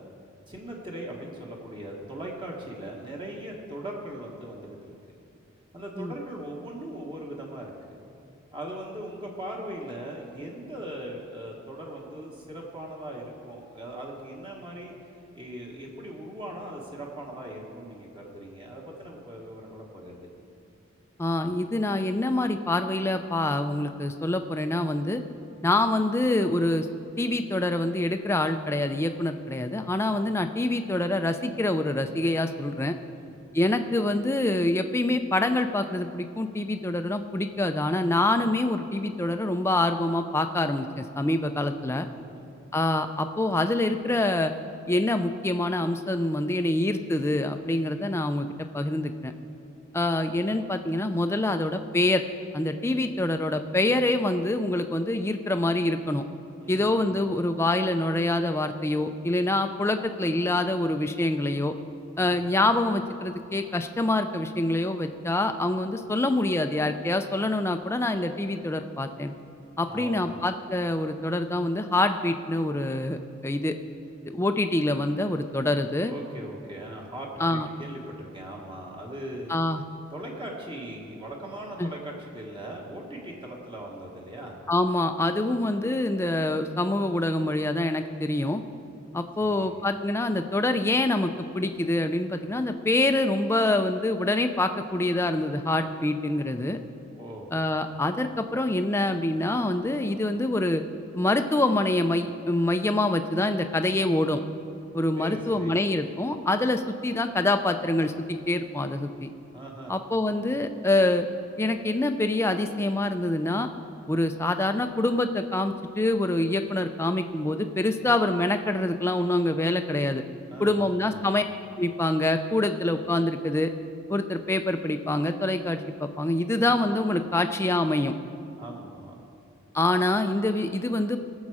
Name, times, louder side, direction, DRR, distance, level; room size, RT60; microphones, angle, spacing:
voice 1, 0.5-5.1 5.7-8.0 8.5-14.9 15.3-20.5 33.1-33.4 42.1-42.5 56.6-57.3 62.2-62.5 69.9-70.5 76.1-79.5 80.1-84.6 89.4-89.8 97.2-97.5 105.2-105.8 109.5-109.9 120.5-121.3 128.6-129.2, right 1 dB, 25° right, -2 dB, 1.4 m, -40 dB
voice 2, 21.2-25.2 25.6-26.9 27.2-33.0 33.5-42.1 42.7-44.5 44.9-48.5 48.7-49.3 49.9-52.2 52.5-56.2 56.7-61.7 62.2-69.3 69.8-73.7 74.3-76.1 77.4-77.7 79.5-79.8 81.8-81.9 84.7-88.6 89.1-96.8 97.5-100.8 101.1-104.4 104.9-109.3 109.9-111.3 111.6-113.7 114.1-120.2 120.6-121.4 121.8-123.7 124.1-128.1 129.7-131.2, left 2 dB, 10° left, 7 dB, 0.4 m, -25 dB
18.0 x 7.3 x 4.9 m, 2.7 s
head